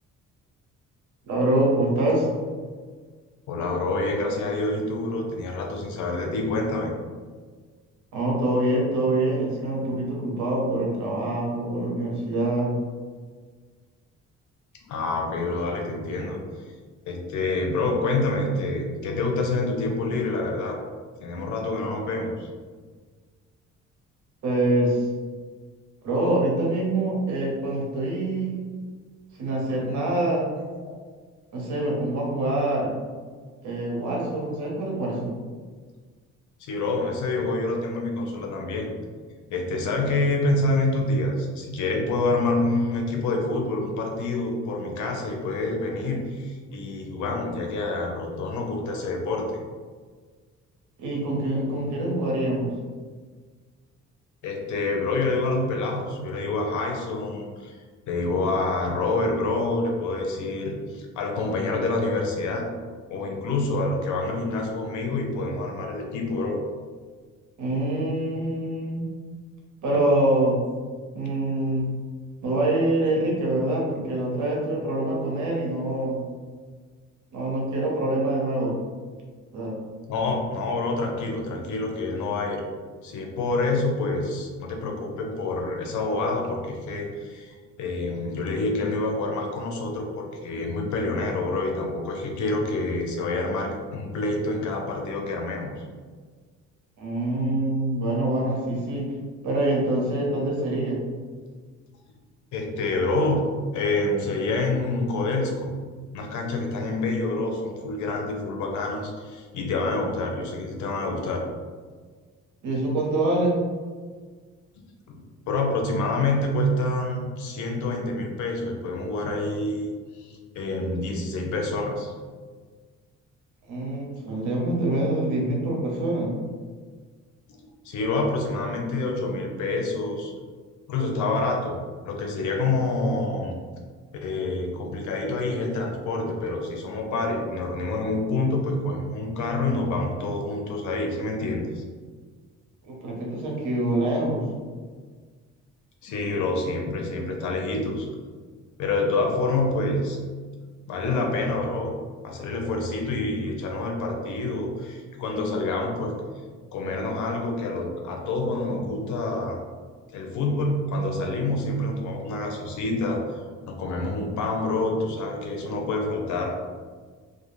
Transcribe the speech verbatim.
Hola, bro, ¿cómo estás? Hola, bro, bien, gracias a Dios. ¿Y tú, bro? Tenía rato sin saber de ti, cuéntame. No, todo bien, todo bien. Ese un poquito ocupado por el trabajo, por la universidad. Ah, ok, bro, dale, te entiendo. Este, bro, cuéntame, este, ¿qué te gusta hacer en tus tiempos libres, la verdad? Tenemos rato que no nos vemos. Pues, bro, ahorita mismo, eh, cuando estoy sin hacer nada, no sé, me pongo a jugar eh, Warzone. ¿Sabes cuál es Warzone? Sí, bro, ese videojuego yo lo tengo en mi consola también. Este, ¿sabes qué he pensado en estos días? Si quieres puedo armar un equipo de fútbol, un partido por mi casa y puedes venir y jugamos, ya que a los dos nos gusta ese deporte. ¿Y con quién, con quiénes jugaríamos? Este, bro, yo le digo a los pelados, yo le digo a Jason, le digo a Robert, bro, le puedo decir a los compañeros de la universidad o incluso a los que van al gimnasio conmigo y podemos armar el equipo, bro. Mm, pero mm, no va a ir Enrique, ¿verdad? Porque la otra vez tuve problema con él y no, no, no quiero problema de nuevo, ¿verdad? No, no, bro, tranquilo, tranquilo, que él no va a ir. Si es por eso, pues no te preocupes por esa bobada, porque es que eh, yo le dije que él no iba a jugar más con nosotros porque es muy peleonero, bro, y tampoco es que quiero que se vaya a armar un pleito en cada partido que armemos. Mm, bueno, bueno, sí, sí. Pero ¿y entonces dónde sería? Este, bro, eh, sería en Codelco, unas canchas que están en Bello, bro, son full grandes, full bacanas y te van a gustar, yo sé que sí te van a gustar. ¿Y eso cuánto vale? Pero aproximadamente cuestan ciento veinte mil pesos y podemos jugar ahí en dieciséis personas. Mm, saldría de menos de diez mil por persona. Sí, bro, aproximadamente ocho mil pesos, por eso está barato. Lo que sería como eh, complicadito ahí es el transporte, pero si somos varios y nos reunimos en un punto, pues cogemos un carro y nos vamos todos juntos ahí, ¿sí me entiendes? Uh, pero es que entonces aquí vivo lejos. Sí, bro, siempre, siempre está lejitos. Pero de todas formas, pues vale la pena, bro, hacer el esfuercito y echarnos al partido. Y cuando salgamos, pues comernos algo que a, lo- a todos cuando nos gusta el fútbol, cuando salimos siempre nos tomamos una gaseosita, nos comemos un pan, bro, tú sabes que eso no puede faltar.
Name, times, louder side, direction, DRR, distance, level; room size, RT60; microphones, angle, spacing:
voice 1, 1.3-2.2 8.1-12.7 24.4-25.1 26.0-28.6 29.4-30.5 31.5-32.9 33.6-35.4 51.0-52.7 67.6-69.0 69.8-70.6 71.1-71.9 72.4-76.2 77.3-78.8 79.5-79.7 97.0-99.1 99.4-101.0 112.6-113.5 123.7-126.3 142.8-144.4, right 1 dB, 75° right, -2 dB, 0.8 m, -25 dB
voice 2, 3.5-6.9 14.9-16.4 17.1-20.8 21.2-22.5 36.6-38.9 39.5-49.5 54.4-57.7 58.1-62.7 63.1-66.6 80.1-82.6 83.0-95.7 102.5-105.7 106.1-111.5 115.1-115.2 115.5-119.9 120.2-122.1 127.8-130.3 130.9-133.6 134.2-141.8 146.0-148.1 148.8-150.2 150.9-151.9 152.2-156.2 156.7-159.6 160.1-163.4 163.7-166.6, left 2 dB, 75° left, 1 dB, 0.6 m, -27 dB
2.3 x 2.2 x 3.0 m, 1.5 s
cardioid pair, 90°, 30 cm